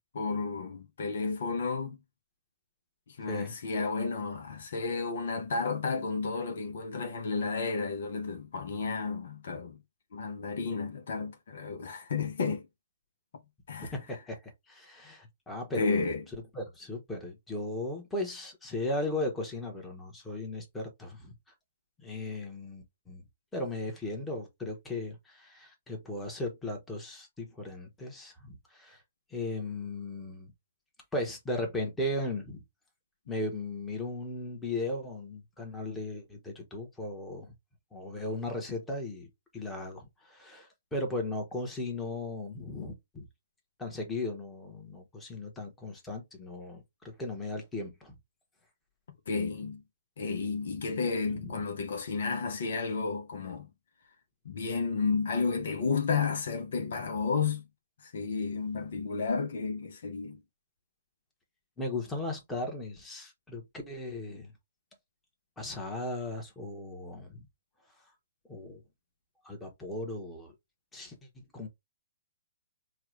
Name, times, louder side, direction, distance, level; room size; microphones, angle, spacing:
voice 1, 0.1-2.0 3.1-9.8 10.1-12.7 13.7-13.9 15.7-16.2 49.3-49.8 50.2-53.7 54.4-57.6 58.0-60.4, left 4 dB, 60° left, 0.8 m, -32 dB
voice 2, 13.8-16.1 16.5-21.3 22.0-23.2 23.5-29.0 29.3-30.5 31.1-32.6 33.3-37.5 37.9-43.2 43.8-46.8 47.2-48.1 51.3-51.6 61.8-64.5 65.6-67.5 68.5-68.8 69.4-70.5 70.9-71.7, left 2 dB, 10° left, 1.3 m, -37 dB
4.7 x 2.4 x 3.1 m
figure-of-eight pair, 125°, 0 cm